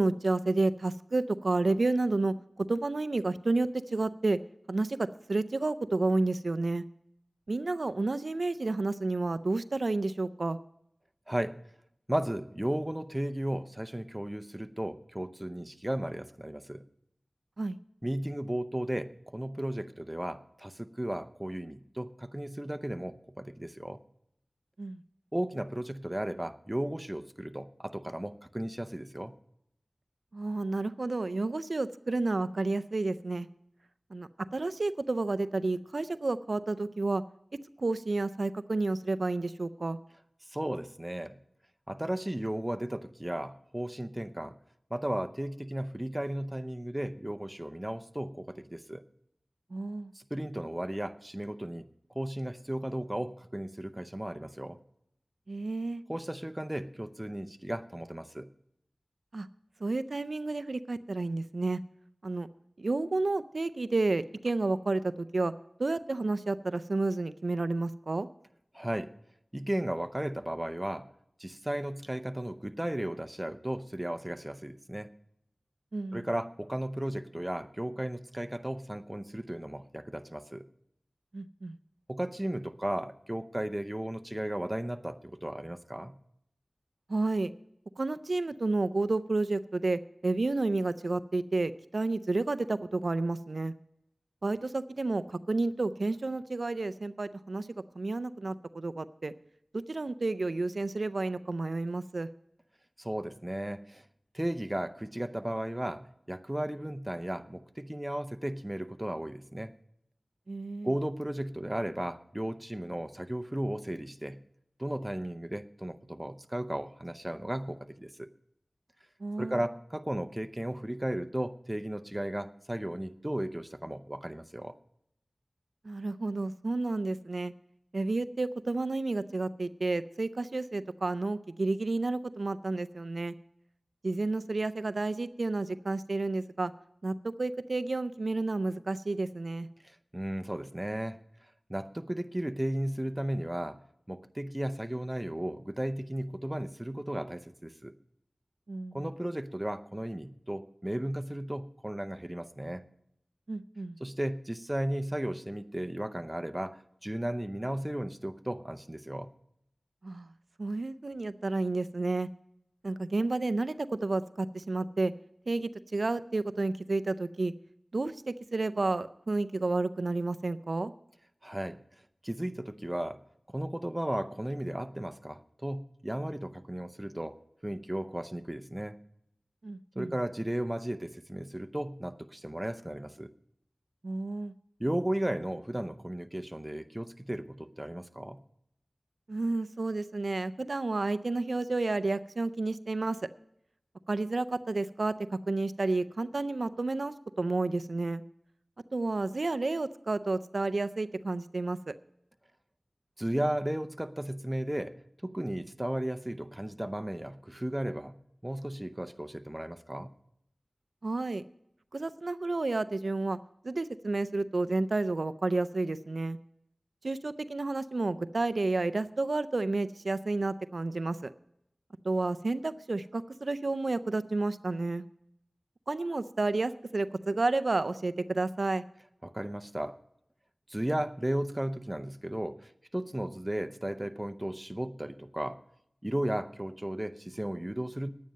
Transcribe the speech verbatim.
打ち合わせでタスクとかレビューなどの言葉の意味が人によって違って話がすれ違うことが多いんですよね。みんなが同じイメージで話すにはどうしたらいいんでしょうか？はい。まず、用語の定義を最初に共有すると共通認識が生まれやすくなります。はい。ミーティング冒頭で、このプロジェクトではタスクはこういう意味と確認するだけでも効果的ですよ。うん。大きなプロジェクトであれば、用語集を作ると後からも確認しやすいですよ。ああ、なるほど。用語集を作るのは分かりやすいですね。あの、新しい言葉が出たり、解釈が変わったときはいつ更新や再確認をすればいいんでしょうか？そうですね。新しい用語が出たときや方針転換、または定期的な振り返りのタイミングで用語集を見直すと効果的です。ああ、スプリントの終わりや締めごとに更新が必要かどうかを確認する会社もありますよ。ええ。こうした習慣で共通認識が保てます。あ、そういうタイミングで振り返ったらいいんですね。あの、用語の定義で意見が分かれたときは、どうやって話し合ったらスムーズに決められますか？はい。意見が分かれた場合は、実際の使い方の具体例を出し合うとすり合わせがしやすいですね。うん。それから他のプロジェクトや業界の使い方を参考にするというのも役立ちます。うんうん。他チームとか業界で用語の違いが話題になったっていうことはありますか？はい。他のチームとの合同プロジェクトでレビューの意味が違っていて期待にズレが出たことがありますね。バイト先でも確認と検証の違いで先輩と話が噛み合わなくなったことがあってどちらの定義を優先すればいいのか迷います。そうですね。定義が食い違った場合は、役割分担や目的に合わせて決めることが多いですね。へえ。合同プロジェクトであれば、両チームの作業フローを整理して、どのタイミングでどの言葉を使うかを話し合うのが効果的です。あそれかー。ら、過去の経験を振り返ると、定義の違いが作業にどう影響したかもわかりますよ。なるほど、そうなんですね。レビューっていう言葉の意味が違っていて、追加修正とか納期ギリギリになることもあったんですよね。事前のすり合わせが大事っていうのは実感しているんですが、納得いく定義を決めるのは難しいですね。うーん、そうですね。納得できる定義にするためには、目的や作業内容を具体的に言葉にすることが大切です。うん、このプロジェクトではこの意味と明文化すると混乱が減りますね。うんうん。そして実際に作業してみて違和感があれば柔軟に見直せるようにしておくと安心ですよ。ああ、そういう風にやったらいいんですね。なんか現場で慣れた言葉を使ってしまって、定義と違うっていうことに気づいたとき、どう指摘すれば雰囲気が悪くなりませんか？はい。気づいたときは、この言葉はこの意味で合ってますかとやんわりと確認をすると雰囲気を壊しにくいですね。うんうん。それから事例を交えて説明すると納得してもらいやすくなります。おー。用語以外の普段のコミュニケーションで気をつけていることってありますか？うん、そうですね。普段は相手の表情やリアクションを気にしています。わかりづらかったですかって確認したり、簡単にまとめ直すことも多いですね。あとは図や例を使うと伝わりやすいって感じています。図や例を使った説明で特に伝わりやすいと感じた場面や工夫があれば、もう少し詳しく教えてもらえますか？はい。複雑なフローや手順は図で説明すると全体像がわかりやすいですね。抽象的な話も具体例やイラストがあるとイメージしやすいなって感じます。あとは選択肢を比較する表も役立ちましたね。他にも伝わりやすくするコツがあれば教えてください。わかりました。図や例を使うときなんですけど、一つの図で伝えたいポイントを絞ったりとか、色や強調で視線を誘導する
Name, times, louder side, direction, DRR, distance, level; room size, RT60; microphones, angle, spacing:
voice 1, 0.0-4.4 4.7-6.8 7.5-10.6 17.6-17.8 24.8-25.0 30.3-33.5 34.1-37.2 37.8-40.0 49.7-50.1 55.5-56.0 59.3-59.5 59.8-61.8 62.2-62.5 62.8-65.5 65.8-68.3 75.9-76.2 81.3-81.8 87.1-87.5 88.0-93.7 94.4-97.7 98.0-99.3 99.7-102.3 110.5-110.9 119.2-119.6 125.8-127.5 127.9-133.3 134.0-136.7 137.0-139.7 148.7-149.1 153.5-154.0 160.0-160.3 160.6-162.3 162.8-165.1 165.5-167.5 167.9-170.9 179.6-180.1 184.0-184.5 189.3-193.2 194.1-195.1 195.5-198.2 198.9-201.9 211.0-211.4 211.9-213.4 213.6-216.4 217.0-221.3 222.0-225.0 225.9-228.8, right 2 dB, 80° right, 13 dB, 0.4 m, -31 dB
voice 2, 11.3-11.6 12.1-16.8 18.0-24.0 25.3-29.3 40.5-41.4 41.9-44.6 44.9-49.0 50.1-51.9 52.1-54.8 56.1-58.5 68.7-69.1 69.5-71.1 71.4-75.1 76.1-80.7 82.1-86.2 103.0-104.0 104.3-109.7 110.8-114.4 114.8-118.3 119.4-124.7 139.8-141.2 141.7-143.8 144.1-147.9 148.9-152.8 154.0-159.3 171.4-171.8 172.2-173.2 173.5-177.4 177.6-179.0 180.0-183.3 184.8-188.4 203.2-205.0 205.2-210.1 229.2-230.0 230.7-235.6 236.0-238.1, right 1 dB, 20° right, 11 dB, 0.6 m, -35 dB
10.5 x 9.2 x 6.3 m, 0.77 s
wide cardioid pair, 45°, 0 cm